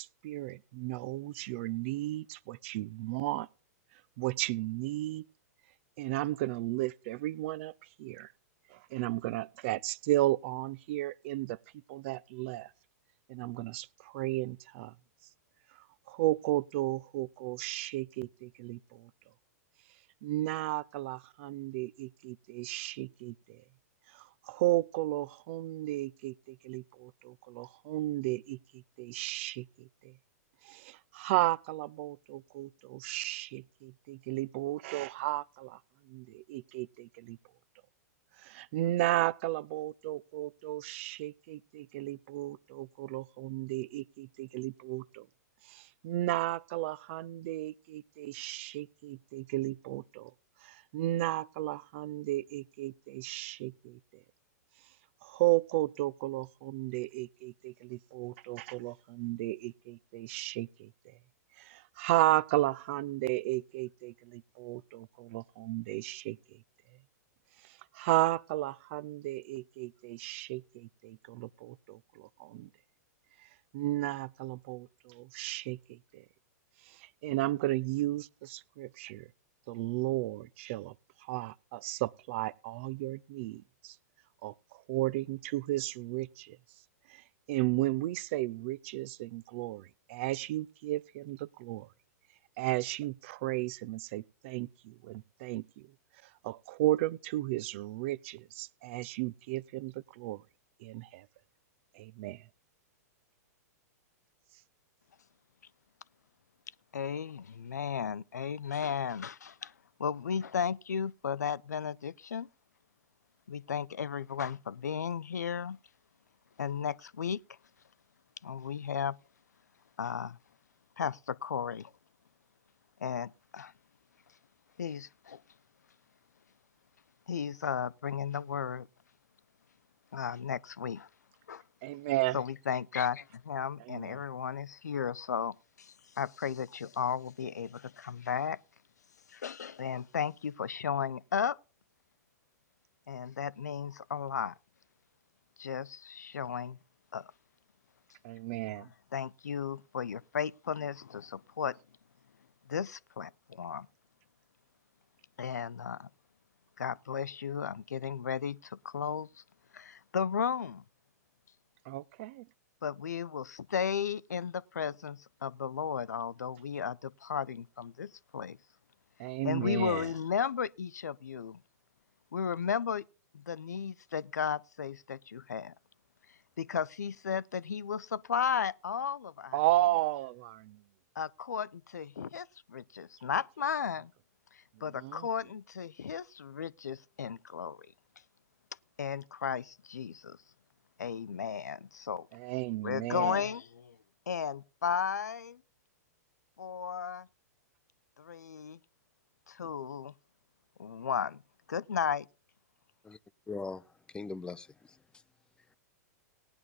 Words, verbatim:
Spirit knows your needs, what you want, what you need. And I'm going to lift everyone up here. And I'm going to, that's still on here in the people that left. And I'm going to pray in tongues. Hokoto hoko sheke tekelipoto. Nakalahande ikite shekete. Hokolo honde ikite kelipoto. Kolo honde ikite shekete. Hakalaboto koto shekete kelipoto. Hakalahande ikite kelipoto. Nakalaboto koto shekete kelipoto. Kolo honde ikite kelipoto. Nakalahande ekete shekete kelipoto. Nakalahande ekete shekete. Hoko tokolohonde ekete kelipoto kolohande ekete shekete. Hakalahande ekete kelipoto kolohonde shekete. Hakalahande ekete shekete kolipoto kolohonde. Nakalaboto shekete. And I'm going to use the scripture, the Lord shall apply, uh, supply all your needs according to his riches. And when we say riches and glory, as you give him the glory, as you praise him and say thank you and thank you, according to his riches, as you give him the glory in heaven. Amen. Amen. Amen. Well, we thank you for that benediction. We thank everyone for being here. And next week, uh, we have uh, Pastor Corey. And he's he's uh, bringing the word uh, next week. Amen. So we thank God for him. Amen. And everyone is here. So I pray that you all will be able to come back. And thank you for showing up. And that means a lot. Just showing up. Amen. Thank you for your faithfulness to support this platform. And uh, God bless you. I'm getting ready to close the room. Okay. But we will stay in the presence of the Lord, although we are departing from this place. Amen. And we will remember each of you. We remember the needs that God says that you have. Because he said that he will supply all of our all needs. Of our needs. According to his riches, not mine, but mm-hmm. according to his riches in glory in Christ Jesus. Amen. So Amen. We're going in five, four, three, two, one. Good night. Well, kingdom blessings.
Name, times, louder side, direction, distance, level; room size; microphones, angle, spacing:
voice 1, 0.0-3.5 4.2-5.3 6.0-8.3 8.7-11.6 11.9-12.7 13.3-14.9 15.7-19.1 20.2-23.6 24.1-30.2 30.6-35.8 36.0-37.4 38.4-45.3 45.6-50.3 50.6-54.0 55.2-61.1 61.6-66.6 67.6-72.7 73.4-73.5 73.7-76.2 76.8-79.3 79.7-80.9 81.2-84.0 84.4-86.6 87.1-91.9 92.6-95.6 96.4-100.4 100.8-101.3 101.9-102.4 131.8-132.4 133.8-134.2 148.2-148.9 161.9-162.5 169.2-170.1 179.5-180.8 185.0-185.3 192.3-193.4, right 17 dB, 45° right, 0.5 m, -34 dB
voice 2, 106.9-109.7 110.0-112.5 113.5-115.8 116.6-117.4 118.4-119.2 120.0-120.4 121.0-121.9 123.0-123.7 124.8-125.4 127.3-128.9 130.1-131.1 131.5-131.6 132.3-138.6 139.3-141.6 143.1-144.5 145.6-146.8 147.1-147.3 149.1-151.8 152.7-153.9 155.4-156.1 156.8-159.3 159.7-160.8 162.8-168.6 169.4-171.6 172.3-173.1 173.3-175.7 176.6-179.6 181.2-184.1 184.8-187.8 189.0-190.4 191.0-192.3 192.8-194.0 194.3-195.6 196.6-197.3 198.2-198.8 199.5-200.1 200.8-201.4 201.7-202.3, left 7 dB, 80° left, 0.4 m, -34 dB
voice 3, 203.5-205.0, left 3 dB, 10° left, 0.5 m, -41 dB
19.0 x 10.5 x 2.3 m
figure-of-eight pair, 105°, 9 cm